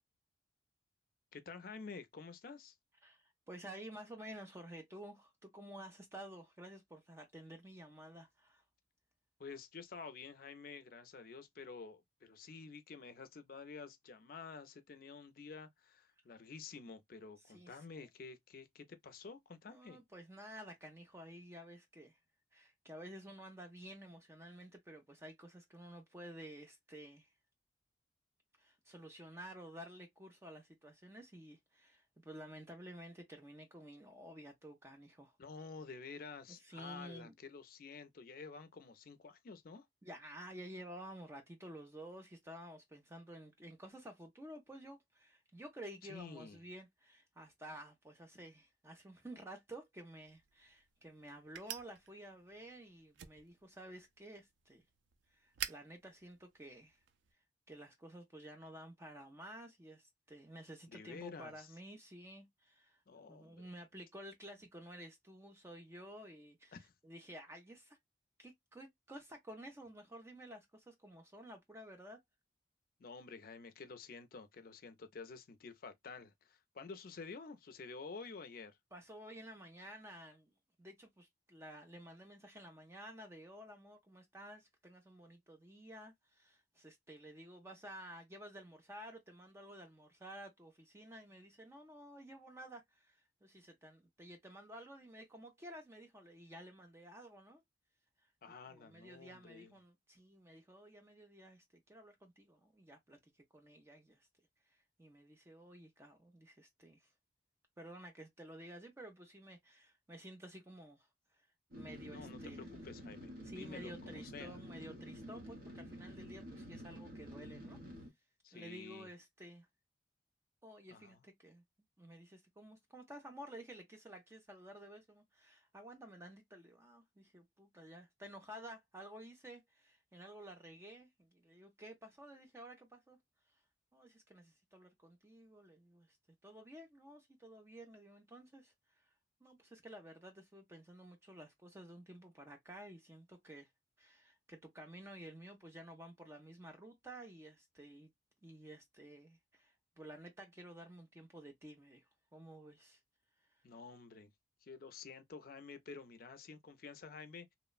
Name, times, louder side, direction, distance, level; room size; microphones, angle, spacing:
voice 1, 1.3-2.7 9.4-20.0 35.4-39.9 46.1-46.6 60.9-61.7 63.1-63.7 66.7-66.9 73.0-78.8 98.4-99.7 112.1-114.6 118.4-119.1 120.9-121.2 153.6-154.3 154.6-157.5, left 4 dB, 55° left, 0.4 m, -50 dB
voice 2, 3.0-8.7 17.4-18.1 19.7-22.2 22.5-27.3 28.6-35.4 36.5-37.3 40.0-54.8 55.3-57.0 57.7-63.0 63.3-66.8 67.0-68.0 68.4-72.2 78.9-80.5 80.8-97.6 98.2-98.3 98.7-104.3 104.6-107.1 107.8-111.5 111.7-112.6 113.4-117.8 118.5-119.7 120.6-121.6 122.0-133.2 133.5-133.6 133.9-136.2 136.4-139.1 139.4-143.7 144.0-148.1 148.4-153.0 153.4-153.6, right 1 dB, 15° right, 0.4 m, -53 dB
sound 1, 50.2-57.3, right 10 dB, 80° right, 0.4 m, -51 dB
sound 2, 111.7-118.1, equal, 55° right, 1.0 m, -50 dB
3.0 x 2.1 x 2.3 m
head